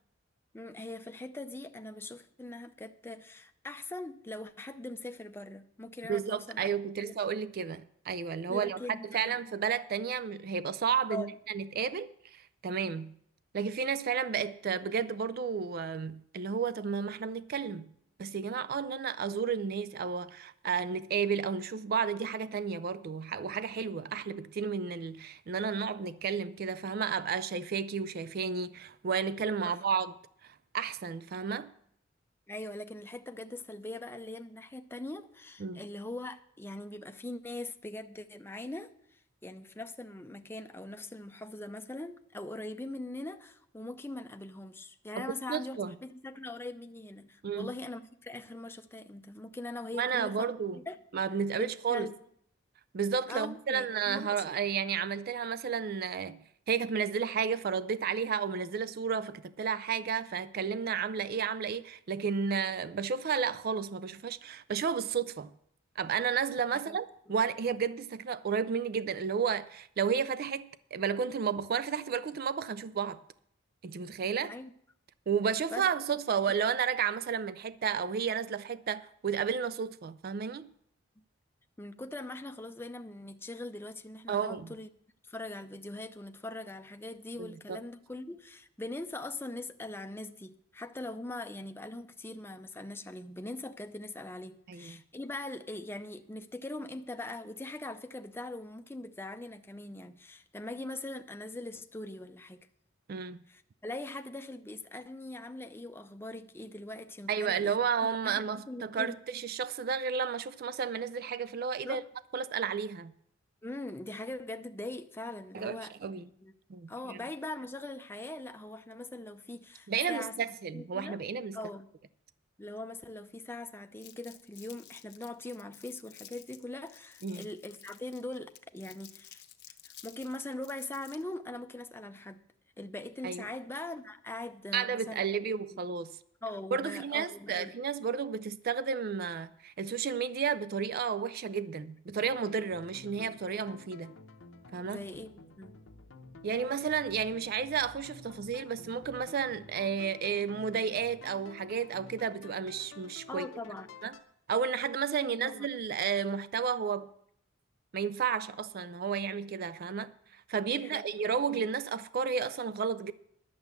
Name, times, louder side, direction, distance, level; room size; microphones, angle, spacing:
voice 1, 0.5-6.7 7.0-7.2 8.5-9.4 11.1-11.3 29.6-29.8 32.5-50.5 50.7-51.0 51.5-52.1 53.3-54.3 66.7-67.0 74.4-74.7 75.7-75.9 81.8-84.9 85.3-102.7 103.5-107.8 108.2-109.2 111.8-112.0 113.6-116.5 116.9-120.4 120.7-121.2 121.5-121.9 122.6-129.4 129.8-132.4 132.8-135.5 136.4-137.7 144.8-145.7 153.3-153.9 155.2-155.7 160.7-161.6, left 2 dB, 10° left, 0.5 m, -42 dB
voice 2, 6.1-8.8 9.1-13.1 13.5-17.9 18.2-30.1 30.4-31.7 35.6-35.8 45.5-45.9 47.4-47.7 49.9-50.8 51.1-52.1 52.9-56.4 56.7-65.5 66.0-73.2 73.8-74.5 75.3-80.7 84.3-84.7 87.4-87.8 94.7-95.0 103.1-103.4 107.3-112.0 112.3-113.1 115.5-116.2 116.7-117.2 119.9-121.6 127.2-127.4 133.2-133.5 134.7-136.1 136.7-144.1 144.7-145.0 146.4-153.5 154.0-154.1 154.5-157.1 157.9-163.1, right 6 dB, 50° right, 0.4 m, -32 dB
Crumpling crinkling, 124.0-131.4, left 12 dB, 55° left, 0.9 m, -53 dB
sound 1, 142.2-154.2, left 3 dB, 85° left, 0.9 m, -52 dB
11.0 x 7.0 x 8.1 m
head